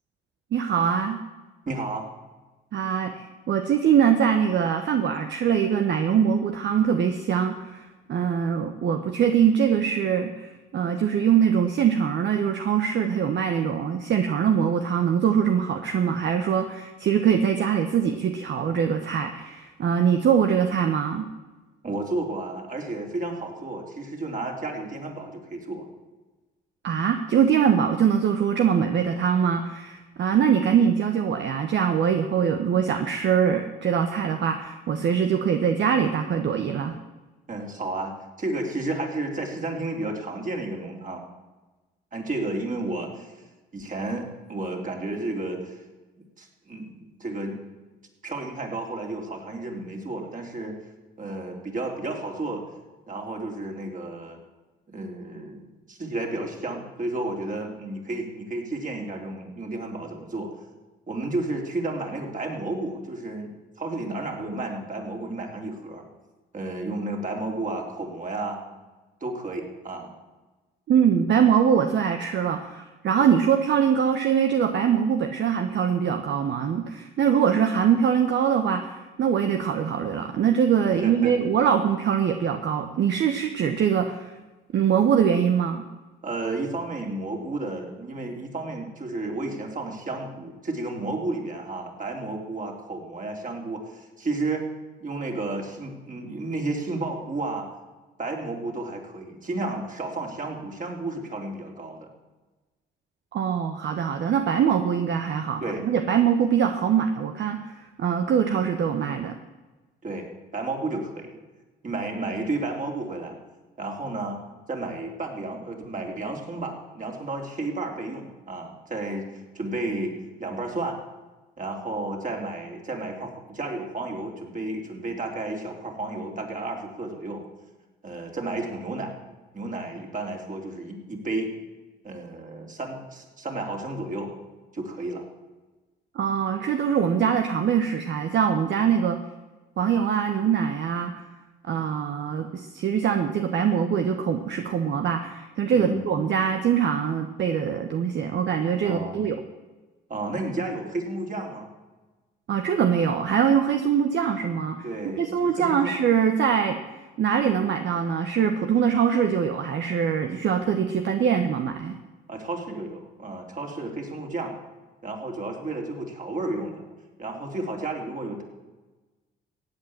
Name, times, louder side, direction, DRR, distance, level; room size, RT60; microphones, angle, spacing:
voice 1, 0.5-1.2 2.7-21.3 26.8-37.0 70.9-84.3 84.7-85.8 103.3-109.4 136.1-139.2 139.8-141.2 141.7-149.4 152.5-154.8 155.2-156.8 157.2-162.0, right 8 dB, 60° right, 6 dB, 1.1 m, -23 dB
voice 2, 1.7-2.1 21.8-25.9 37.5-41.3 42.1-43.3 43.7-45.8 46.2-47.6 48.2-50.7 51.2-52.6 53.1-54.4 54.9-60.5 61.1-66.0 66.5-68.6 69.2-70.1 80.8-81.4 86.2-94.6 95.0-97.7 98.2-102.1 105.6-105.8 110.0-111.3 111.8-113.4 113.8-114.4 114.7-121.0 121.6-127.4 128.0-129.2 129.5-131.5 132.0-134.3 134.7-135.3 145.7-146.2 148.8-149.2 150.1-151.7 154.8-155.9 162.3-164.5 165.0-166.8 167.2-168.4, right 2 dB, 40° right, 1 dB, 3.8 m, -32 dB
15.5 x 9.0 x 7.4 m, 1.2 s
supercardioid pair, 55°, 21 cm